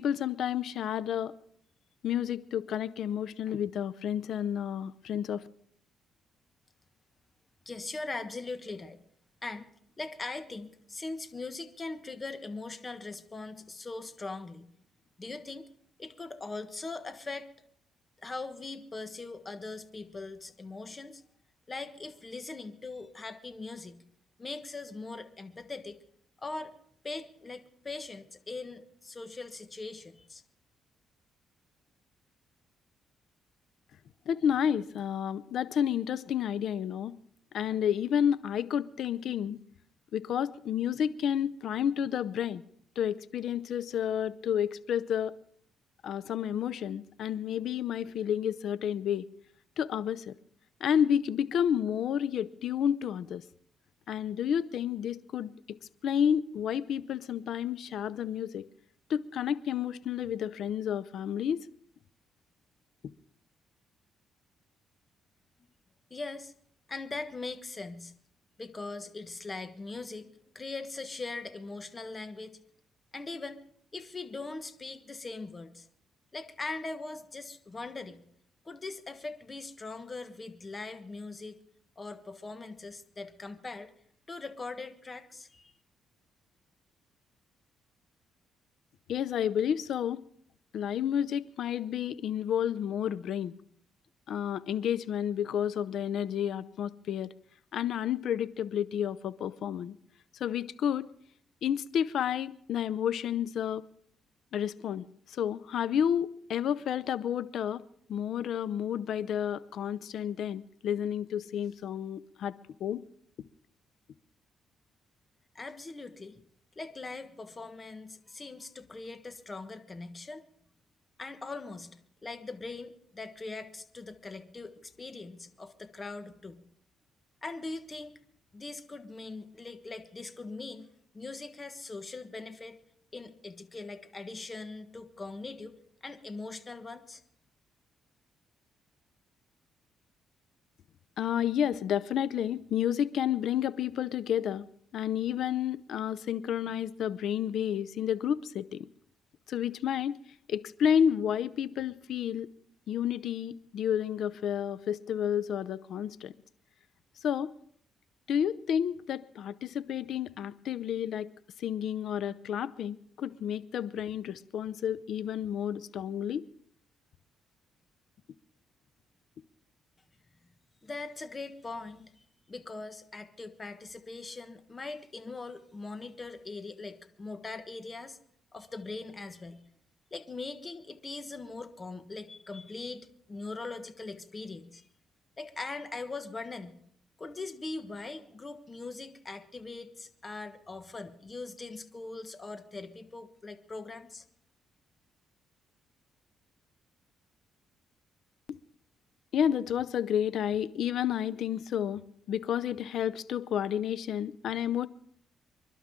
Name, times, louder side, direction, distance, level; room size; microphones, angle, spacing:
voice 1, 0.0-1.3 2.0-5.4 34.3-37.1 37.5-39.6 40.1-42.6 43.0-45.4 46.0-49.3 49.8-50.3 50.8-53.4 54.1-55.8 56.0-58.7 59.1-61.6 89.1-90.2 90.7-93.5 94.3-97.3 97.7-100.0 100.4-101.1 101.6-103.9 104.5-107.8 108.1-113.0 141.2-144.7 144.9-148.9 149.5-150.2 150.5-152.5 152.9-156.3 157.2-157.5 158.3-161.3 161.6-166.4 198.5-198.6 199.3-202.0 202.3-204.9, left 9 dB, 70° left, 0.6 m, -30 dB
voice 2, 7.6-9.0 9.4-9.7 10.0-14.7 15.2-15.7 16.0-17.5 18.2-21.2 21.7-24.0 24.4-26.0 26.4-26.7 27.0-30.4 66.1-66.5 66.9-68.1 68.6-70.3 70.5-72.6 73.1-73.6 73.9-75.9 76.3-78.2 78.6-81.6 82.0-83.9 84.3-85.7 115.5-116.4 116.8-120.5 121.2-122.0 122.2-126.6 127.4-128.1 128.5-130.9 131.1-132.8 133.1-135.7 136.0-137.2 170.8-172.1 172.5-178.2 178.5-179.6 180.1-184.8 185.4-186.8 187.2-194.2, left 3 dB, 25° left, 1.4 m, -41 dB
27.5 x 12.0 x 3.7 m
cardioid pair, 90°, 0 cm